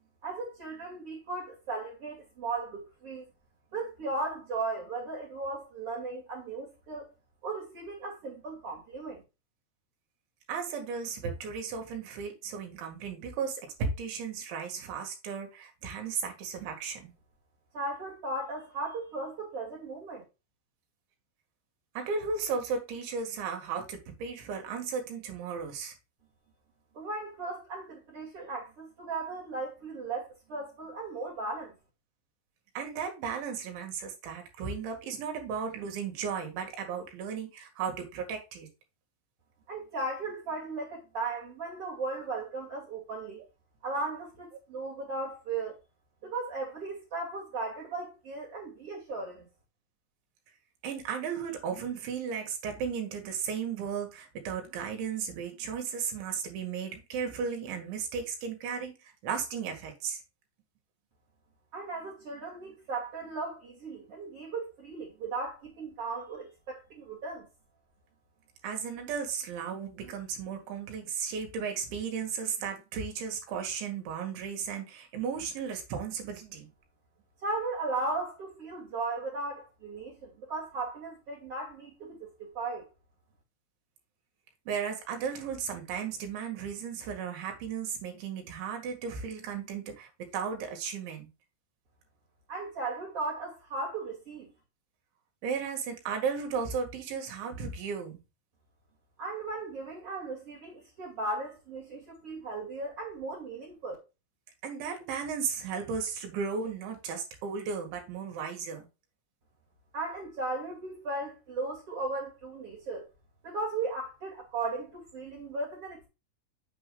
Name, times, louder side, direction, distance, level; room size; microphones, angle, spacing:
voice 1, 0.2-3.2 3.7-7.1 7.4-9.2 17.7-20.2 26.9-31.7 39.7-43.4 43.8-45.7 46.2-49.5 61.7-67.5 77.4-82.9 92.5-94.5 99.2-104.0 109.9-113.1 113.4-116.1, right 3 dB, 40° right, 2.3 m, -36 dB
voice 2, 10.5-17.1 22.0-26.0 32.8-38.7 50.8-60.2 68.6-76.7 84.7-91.3 95.4-98.2 104.6-108.9, right 6 dB, 75° right, 4.1 m, -35 dB
7.9 x 7.7 x 2.3 m
omnidirectional pair, 5.5 m